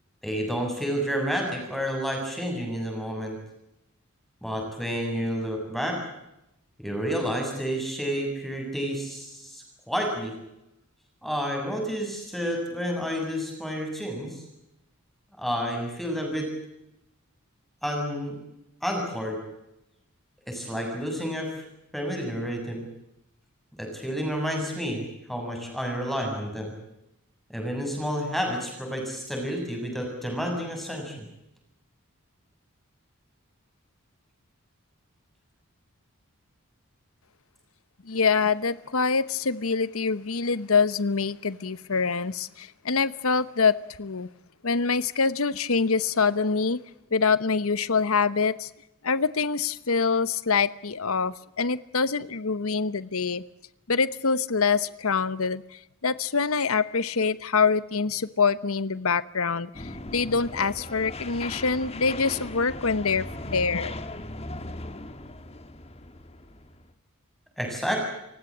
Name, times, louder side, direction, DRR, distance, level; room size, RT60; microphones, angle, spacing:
voice 1, 0.2-3.4 4.4-6.0 6.8-10.3 11.2-14.4 15.4-16.5 17.8-18.4 18.8-19.4 20.5-21.5 21.9-22.9 23.8-26.7 27.5-31.3 67.6-68.0, equal, ahead, 2 dB, 7.1 m, -30 dB
voice 2, 38.0-44.3 44.6-46.8 47.1-48.7 49.0-53.4 53.9-64.0, left 5 dB, 80° left, 16 dB, 1.0 m, -25 dB
sound 1, 59.7-66.9, left 2 dB, 30° left, 1.7 m, -38 dB
29.0 x 16.5 x 8.7 m, 0.86 s
head